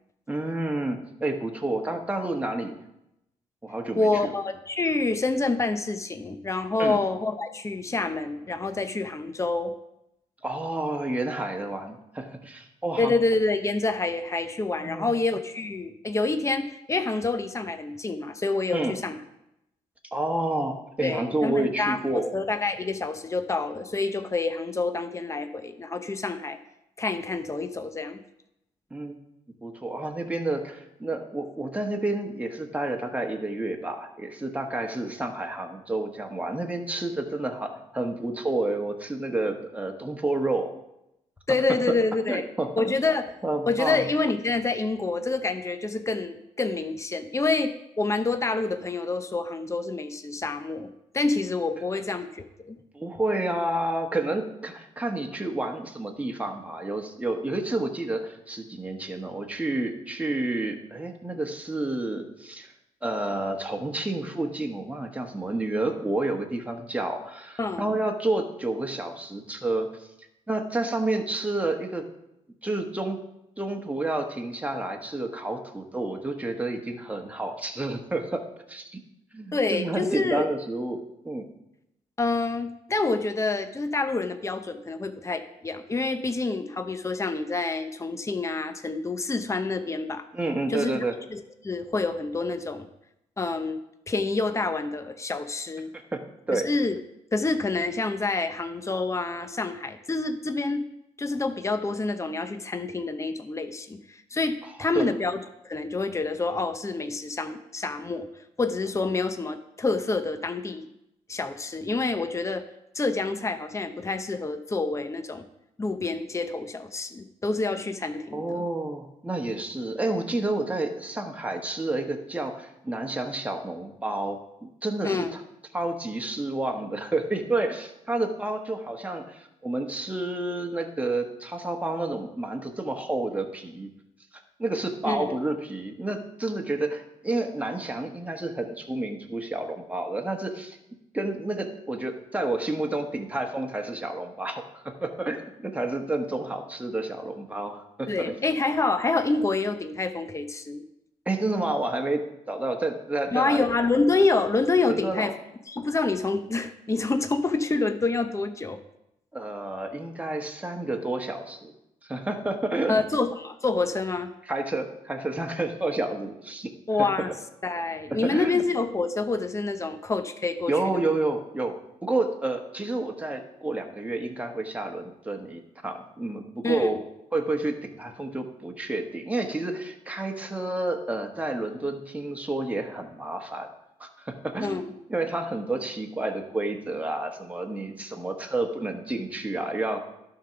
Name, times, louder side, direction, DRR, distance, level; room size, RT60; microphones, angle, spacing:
voice 1, 0.3-2.7 3.6-4.3 6.8-7.0 10.4-13.1 14.8-15.2 18.7-19.0 20.1-22.3 28.9-29.2 29.6-40.7 41.9-42.0 42.3-42.9 43.4-44.1 52.9-62.7 63.0-70.1 70.5-72.0 72.6-73.2 73.6-79.0 79.3-81.0 81.2-81.5 90.3-91.1 95.9-96.2 96.5-96.7 104.9-105.2 118.3-125.4 125.7-133.9 134.3-140.8 141.1-148.3 151.3-153.7 154.9-155.3 159.3-161.7 162.0-163.0 164.4-166.7 167.0-167.3 168.1-168.6 170.7-171.7 172.0-177.0 177.3-183.7 184.0-184.8 185.1-190.0, right 2 dB, 10° right, 3 dB, 1.3 m, -30 dB
voice 2, 4.0-9.7 13.0-19.2 21.0-26.6 27.0-28.2 41.5-42.4 42.8-43.3 43.7-50.9 51.1-52.8 67.6-67.9 79.5-80.5 82.2-90.3 90.7-90.9 91.3-92.9 93.4-93.8 94.1-95.9 96.5-97.0 97.3-100.9 101.2-104.0 104.3-105.4 105.6-108.3 108.6-110.9 111.3-112.7 112.9-115.4 115.8-118.6 125.0-125.4 135.0-135.4 148.1-150.8 153.3-155.3 155.7-158.8 162.9-164.3 166.9-167.3 167.6-170.8 176.6-177.0 184.6-184.9, left 3 dB, 20° left, 8 dB, 0.7 m, -27 dB
11.5 x 3.9 x 5.8 m, 0.84 s
cardioid pair, 65°, 14 cm